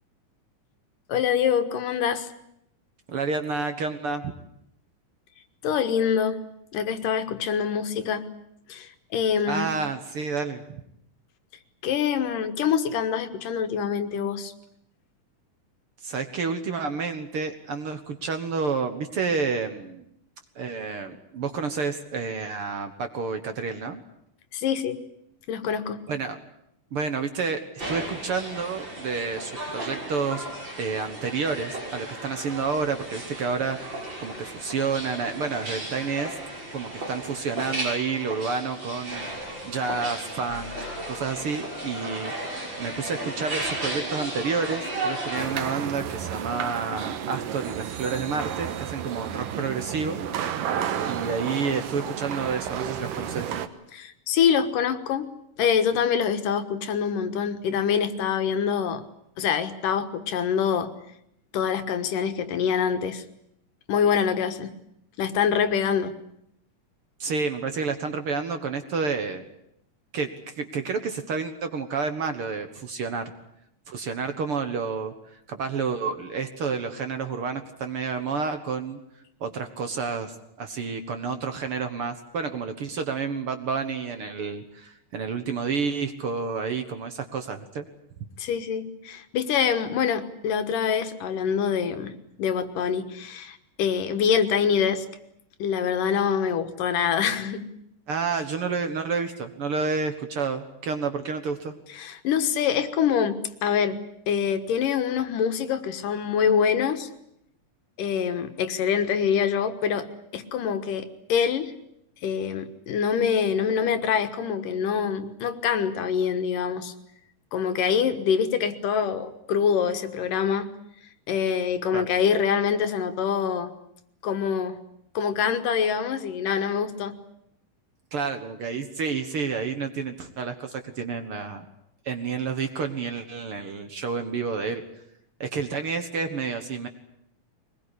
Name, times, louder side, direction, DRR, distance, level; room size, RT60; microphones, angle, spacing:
voice 1, 1.1-2.3 5.6-6.4 6.7-8.3 8.7-9.7 11.8-14.5 24.5-25.0 25.5-26.0 53.9-55.3 55.6-59.0 59.4-60.9 61.5-63.2 63.9-64.7 65.2-66.1 88.4-92.1 92.4-95.1 95.6-97.7 101.9-104.0 104.3-107.1 108.0-110.1 110.3-111.7 112.2-116.9 117.5-120.7 121.3-123.7 124.2-124.8 125.1-127.2, left 7 dB, 85° left, 9 dB, 3.0 m, -25 dB
voice 2, 3.1-4.3 9.4-10.8 16.0-20.1 20.6-24.0 26.1-26.4 26.9-30.5 30.8-36.4 36.7-40.7 41.1-50.2 51.0-53.5 67.2-69.4 70.1-73.3 73.9-79.0 79.4-87.9 98.1-101.7 121.9-122.0 128.1-131.7 132.1-134.8 135.4-136.9, right 5 dB, 55° right, 8 dB, 1.9 m, -30 dB
sound 1, 27.8-45.5, right 1 dB, 35° right, 6.6 m, -35 dB
sound 2, 40.5-42.1, left 9 dB, 65° left, 4.6 m, -45 dB
sound 3, 45.4-53.7, right 9 dB, 90° right, 2.9 m, -32 dB
22.5 x 21.0 x 10.0 m, 0.76 s
omnidirectional pair, 3.7 m